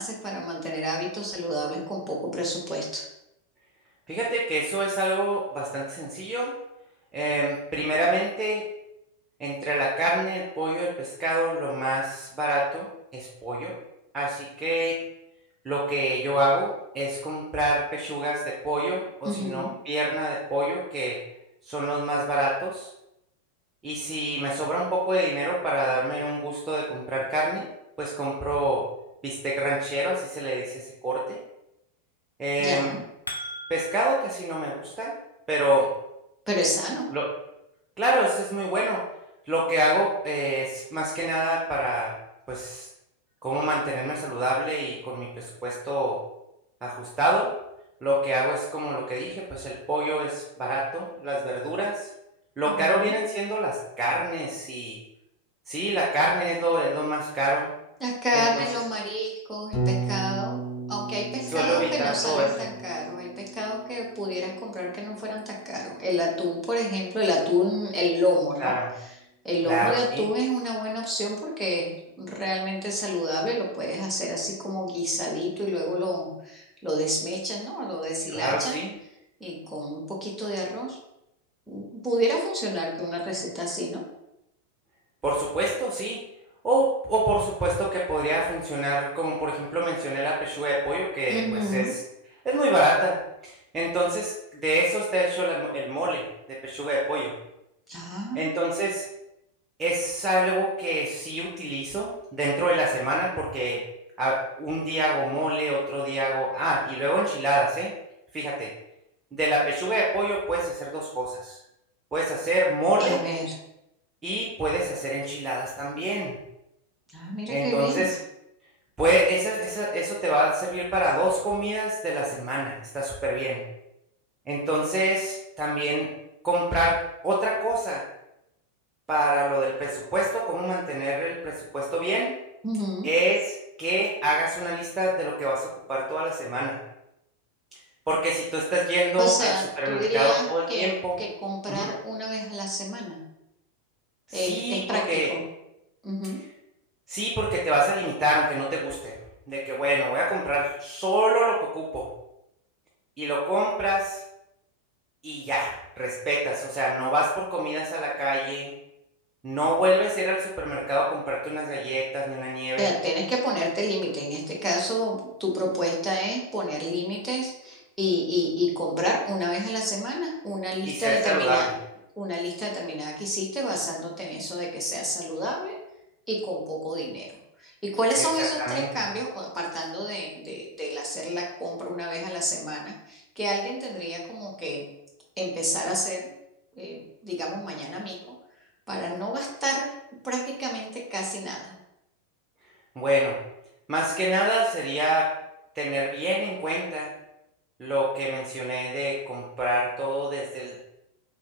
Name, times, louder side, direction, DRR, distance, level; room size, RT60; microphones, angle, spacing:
voice 1, 0.0-3.0 19.2-19.7 32.6-33.0 36.5-37.1 52.7-53.1 58.0-60.6 60.9-69.1 69.4-78.8 79.4-81.0 81.7-84.0 91.3-91.9 97.9-98.6 113.0-113.5 117.1-118.1 132.6-133.1 139.2-140.9 141.2-143.2 144.3-145.4 146.0-146.4 162.8-171.7 172.2-175.8 176.3-177.3 177.6-184.9 185.4-186.3 186.8-188.3 188.9-189.9 190.2-191.7, equal, ahead, -5 dB, 0.9 m, -29 dB
voice 2, 4.1-6.5 7.1-8.6 9.4-12.9 13.1-13.7 14.1-15.0 15.6-16.7 16.9-21.2 21.6-22.9 23.8-27.6 28.0-28.8 29.2-31.4 32.4-32.9 33.7-35.1 35.5-35.9 37.1-37.2 38.0-39.0 39.5-42.1 42.5-42.9 43.4-46.2 46.8-47.5 48.0-52.1 52.6-55.0 55.7-57.7 58.3-58.6 61.5-62.5 68.6-68.8 69.6-70.2 78.3-78.9 85.2-86.2 86.6-92.0 92.4-93.2 93.4-96.2 96.6-97.3 98.3-99.0 99.8-103.8 104.2-107.9 108.3-108.7 109.3-111.6 112.1-113.2 114.2-116.3 117.5-118.2 119.0-123.6 124.5-126.1 126.4-127.0 127.2-128.0 129.1-132.3 133.0-133.5 133.8-136.8 138.1-141.2 141.7-141.9 144.3-145.3 147.1-149.2 149.5-152.1 153.2-154.2 155.2-158.7 159.4-162.9 170.8-171.6 178.2-178.3 178.6-178.9 193.0-193.3 193.9-195.3 195.7-197.1 197.8-200.7, right 1 dB, 20° right, -5 dB, 0.6 m, -26 dB
sound 1, 33.1-34.3, equal, 80° left, 0.3 m, -37 dB
Bass guitar, 59.7-67.8, right 4 dB, 35° left, 1.0 m, -35 dB
3.6 x 2.6 x 2.2 m, 0.83 s
figure-of-eight pair, 90°, 0 cm